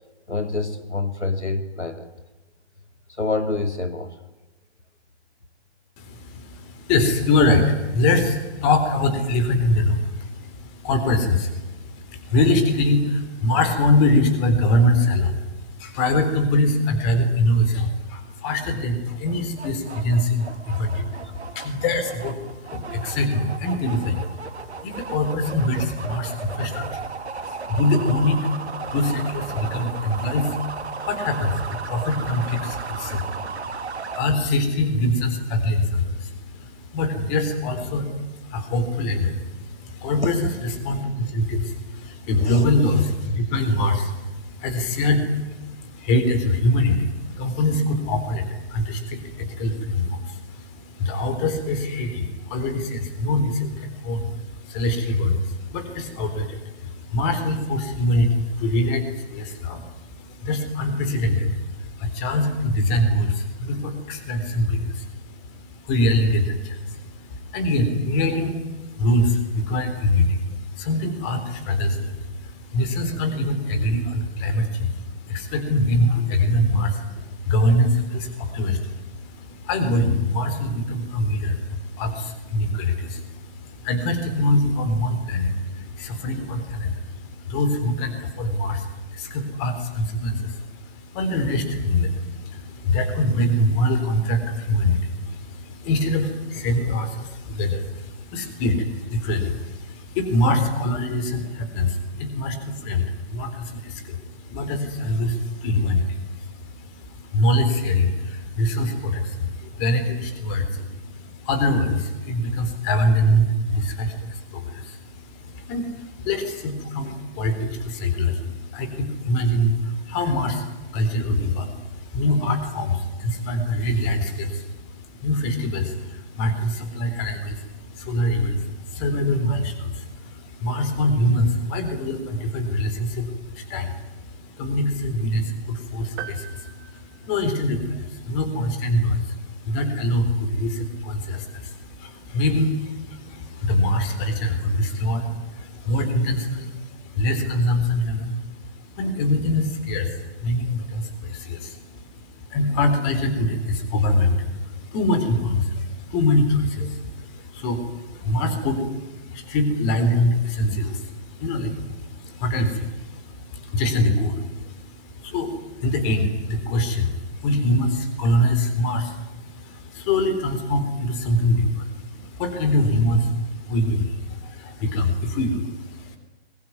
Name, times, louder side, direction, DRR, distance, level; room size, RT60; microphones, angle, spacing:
voice 1, 0.3-2.1 3.2-4.2 20.4-20.5 21.2-21.3 40.2-40.3 42.4-42.7, left 3 dB, 90° left, 9 dB, 2.4 m, -27 dB
voice 2, 6.0-176.2, left 1 dB, 25° left, 9 dB, 3.9 m, -24 dB
sound 1, 19.3-34.2, right 5 dB, 75° right, 1.9 m, -35 dB
sound 2, 136.2-138.0, right 11 dB, 25° right, 1.5 m, -40 dB
23.0 x 22.0 x 9.5 m, 1.1 s
figure-of-eight pair, 135°, 33 cm